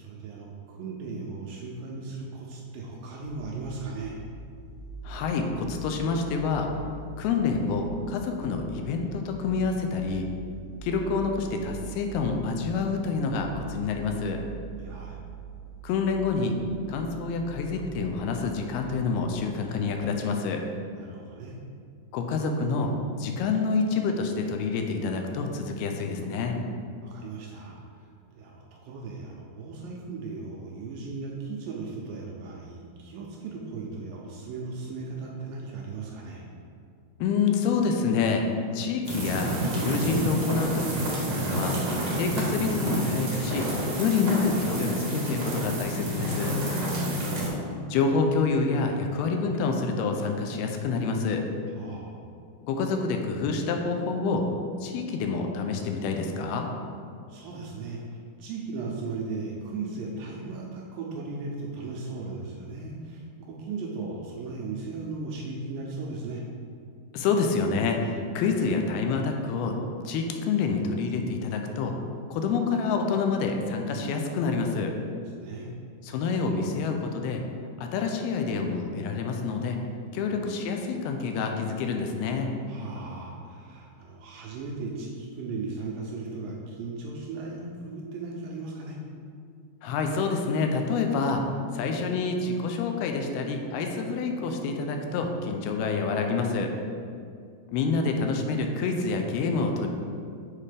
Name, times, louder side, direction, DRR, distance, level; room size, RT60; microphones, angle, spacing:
voice 1, 0.0-4.2 14.8-15.2 20.9-21.6 27.0-28.1 28.4-36.4 47.0-47.6 51.8-52.2 57.3-66.4 75.4-75.7 80.1-80.4 82.7-89.0, right 3 dB, 80° right, -2 dB, 2.2 m, -37 dB
sound 1, 3.2-20.0, right 3 dB, 50° left, 2.6 m, -43 dB
voice 2, 5.0-6.7 7.2-10.3 10.8-14.4 15.8-16.6 16.9-20.6 22.1-22.9 23.2-26.6 37.2-38.5 38.7-41.8 42.1-43.7 44.0-46.6 47.9-51.5 52.6-54.5 54.8-56.7 67.1-69.7 70.1-72.0 72.3-74.9 76.0-77.4 77.8-79.8 80.1-82.6 89.8-91.4 91.7-96.7 97.7-99.9, left 4 dB, 85° left, 4 dB, 2.5 m, -27 dB
sound 2, 39.0-47.5, right 1 dB, 50° right, 2.2 m, -29 dB
7.3 x 4.3 x 5.0 m, 2.3 s
omnidirectional pair, 4.5 m